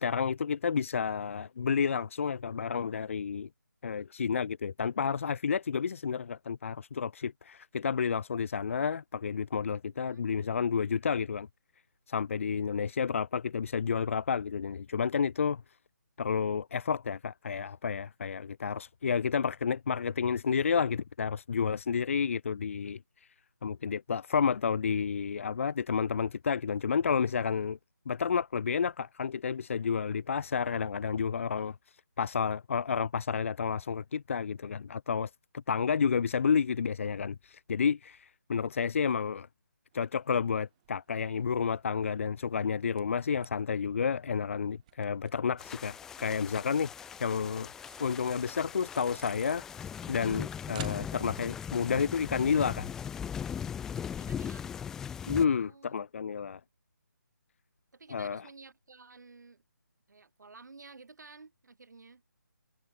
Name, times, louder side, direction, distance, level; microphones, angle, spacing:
voice 1, 0.0-3.5 3.8-11.5 12.1-15.6 16.2-23.3 23.6-27.8 28.0-39.5 39.9-47.7 48.0-52.9 55.3-56.6 58.1-58.5, left 6 dB, 45° left, 1.3 m, -31 dB
voice 2, 9.9-10.3 54.2-54.7 55.4-55.9 57.9-59.6 60.1-62.2, right 4 dB, 70° right, 5.8 m, -53 dB
sound 1, 39.9-54.0, right 14 dB, 20° right, 2.1 m, -57 dB
sound 2, 45.6-55.5, left 8 dB, 5° left, 0.7 m, -39 dB
figure-of-eight pair, 165°, 10 cm